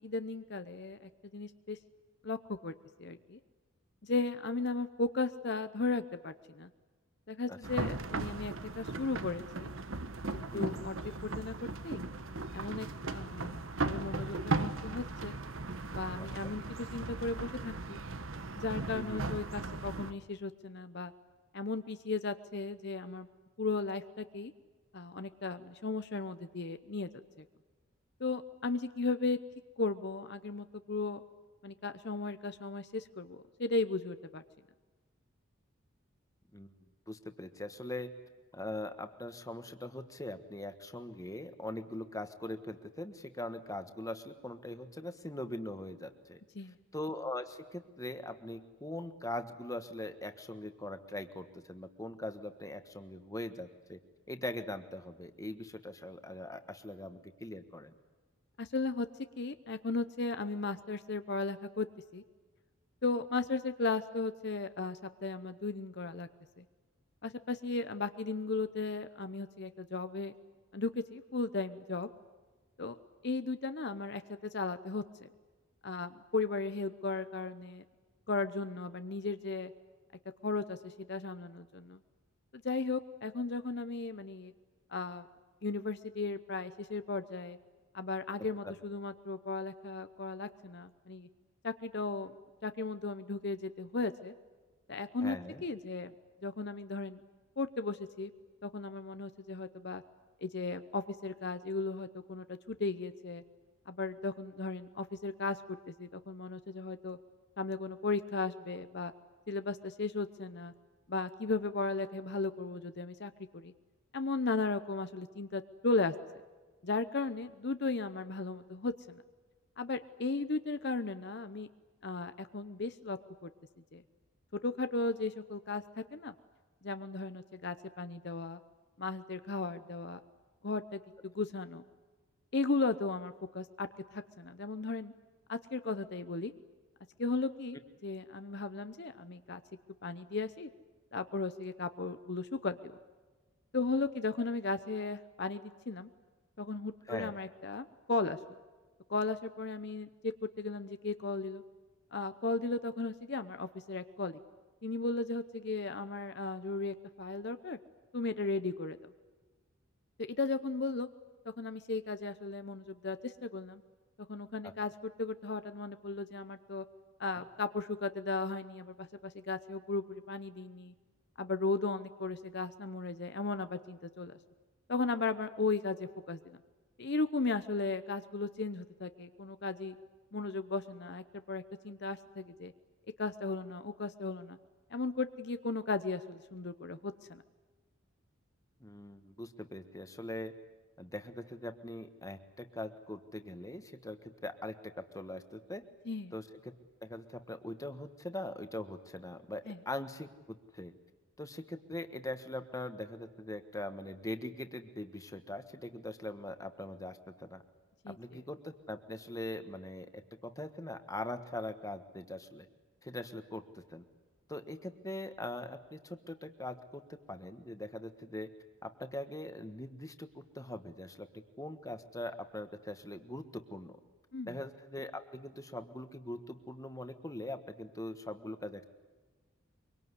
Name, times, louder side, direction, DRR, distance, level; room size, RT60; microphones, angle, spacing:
voice 1, 0.0-1.8 2.2-2.7 3.0-3.4 4.0-6.7 7.3-9.7 10.3-12.0 12.5-12.9 13.1-15.4 15.9-18.0 18.5-21.1 21.5-23.3 23.6-24.5 24.9-27.1 28.2-29.4 29.8-31.2 31.6-34.4 46.6-46.7 58.6-59.1 59.4-61.9 62.1-62.2 63.0-66.3 66.6-66.7 67.2-70.3 70.7-72.1 72.8-73.0 73.2-75.3 75.8-77.8 78.3-79.7 80.4-82.0 82.5-84.5 84.9-85.3 85.6-87.6 87.9-91.3 91.6-92.4 92.6-94.3 94.9-95.4 95.6-96.1 96.4-97.2 97.6-98.3 98.6-100.0 100.4-103.4 103.9-107.2 107.6-109.1 109.5-110.7 111.1-113.7 114.1-116.1 116.8-119.2 119.8-121.7 122.0-123.5 123.9-124.0 124.6-126.3 126.8-128.6 129.0-130.2 130.6-131.8 132.5-133.9 134.1-135.1 135.5-136.5 137.2-137.8 138.0-139.6 140.0-140.7 141.1-142.9 143.7-146.1 146.6-148.4 149.1-151.6 152.1-154.4 154.8-157.8 158.1-159.0 160.3-161.1 161.6-163.8 164.3-166.8 167.2-170.9 171.4-174.3 174.9-176.6 177.0-180.0 180.3-182.7 183.2-184.6 184.9-187.4 196.1-196.3 199.7-199.8 208.0-208.4 224.3-224.6, left 3 dB, 55° left, 11 dB, 0.8 m, -36 dB
sound 1, 7.6-20.1, right 3 dB, 85° right, 1.2 m, -38 dB
voice 2, 10.5-10.9 16.2-16.5 18.9-19.2 36.5-36.7 37.1-38.1 38.5-46.4 46.9-54.0 54.3-57.9 88.6-88.7 95.2-95.6 147.1-147.4 164.6-164.7 167.4-167.5 188.8-190.5 191.0-195.8 196.3-196.7 197.0-200.9 201.4-207.6 208.1-210.1 210.4-212.7 213.0-214.0 214.5-218.5 218.8-224.0 224.4-228.8, left 1 dB, 15° left, 8 dB, 1.4 m, -42 dB
24.5 x 24.0 x 9.8 m, 1.3 s
head